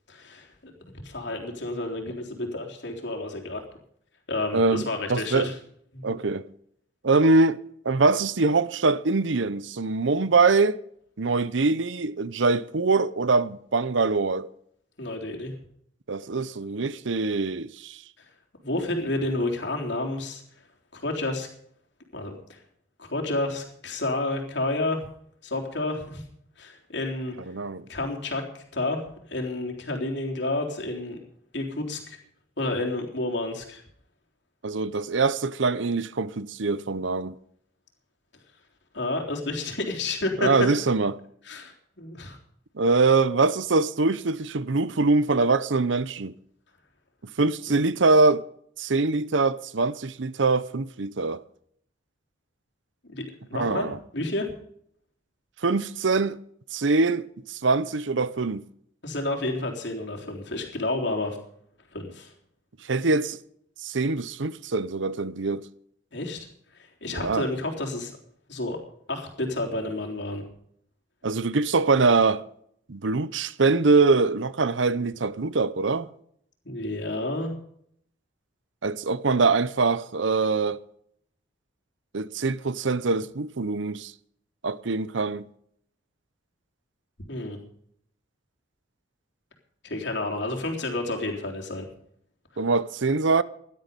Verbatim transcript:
Verhalten beziehungsweise eine gewisse Bildarchitektur, aber ist egal. Ähm, ähm, das war recht richtig. Okay. Ähm, was ist die Hauptstadt Indiens? Mumbai, Neu-Delhi, Jaipur oder Bangalore? Neu-Delhi. Das ist richtig. Wo finden wir den Vulkan namens Krojas, also Krojaskaya Sopka in Kamtschatka, in Kaliningrad, in Irkutsk oder in Murmansk? Also das erste klang ähnlich kompliziert vom Namen. Ah, das ist richtig. Ah, siehst du mal. Äh, was ist das durchschnittliche Blutvolumen von erwachsenen Menschen? fünfzehn Liter, zehn Liter, zwanzig Liter, fünf Liter. Wie, ah. Wie viel? fünfzehn, zehn, zwanzig oder fünf? Das sind auf jeden Fall zehn oder fünf. Ich glaube aber fünf. Ich hätte jetzt zehn bis fünfzehn sogar tendiert. Echt? Ich ja. hatte im Kopf, dass es so acht Liter bei einem Mann waren. Also du gibst doch bei einer Blutspende locker einen halben Liter Blut ab, oder? Ja. Als ob man da einfach äh, zehn Prozent seines Blutvolumens abgeben kann. Hm. Okay, keine Ahnung. Also fünfzehn wird es auf jeden Fall nicht sein. Sollen wir zehn sagen?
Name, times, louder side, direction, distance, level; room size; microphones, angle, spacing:
voice 1, 0.1-0.7 1.0-3.6 4.3-5.5 5.9-6.0 15.0-15.5 18.2-18.3 18.6-20.4 20.9-21.5 22.1-22.6 23.0-25.0 25.4-26.2 26.6-27.3 27.9-31.2 31.5-32.2 32.6-33.8 38.9-40.5 41.4-42.4 47.7-47.9 53.1-53.2 53.5-53.9 54.1-54.5 59.0-61.4 61.9-62.3 66.1-66.5 66.7-68.1 68.5-68.8 69.1-70.4 76.7-77.5 87.3-87.6 89.8-91.9, left 2 dB, 60° left, 3.6 m, -30 dB
voice 2, 4.5-4.8 5.1-5.5 6.0-6.5 7.0-10.8 11.2-14.5 16.1-18.0 27.5-27.8 34.6-37.3 40.4-41.2 42.7-46.3 47.4-48.4 48.8-51.4 53.5-54.0 55.6-56.4 56.7-58.6 62.9-63.4 63.8-65.7 67.1-67.5 71.2-72.4 72.9-76.1 78.8-80.8 82.1-84.1 84.6-85.4 92.6-93.4, right 3 dB, 70° right, 0.8 m, -23 dB
16.5 x 12.0 x 5.3 m
head